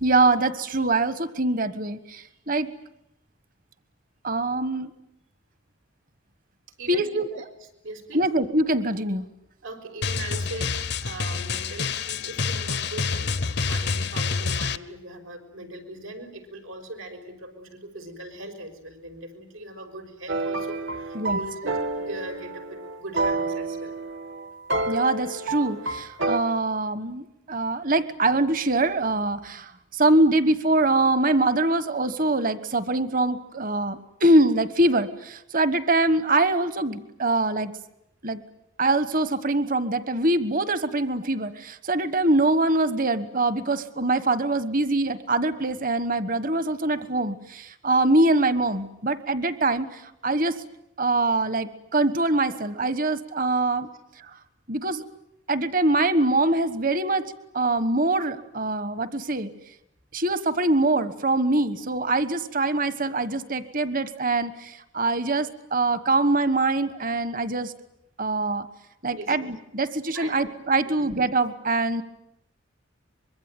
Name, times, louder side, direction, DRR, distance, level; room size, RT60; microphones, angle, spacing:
voice 1, 0.0-2.7 4.2-4.9 6.9-7.3 8.1-9.3 21.1-21.4 24.9-37.7 38.2-38.4 38.8-50.6 51.0-53.9 54.3-54.4 54.7-55.0 55.5-59.5 60.1-67.7 68.2-68.7 69.0-72.0, right 2 dB, 40° right, 13 dB, 1.4 m, -23 dB
voice 2, 6.8-7.4 7.8-8.3 9.6-23.9 69.1-69.4 70.1-70.4 70.9-71.1, right 1 dB, 85° right, 4 dB, 5.9 m, -40 dB
Drum, 10.0-14.8, left 5 dB, 55° left, 0.9 m, -27 dB
sound 1, 20.3-26.4, right 2 dB, 65° right, 2.1 m, -29 dB
25.0 x 22.5 x 9.3 m, 0.80 s
head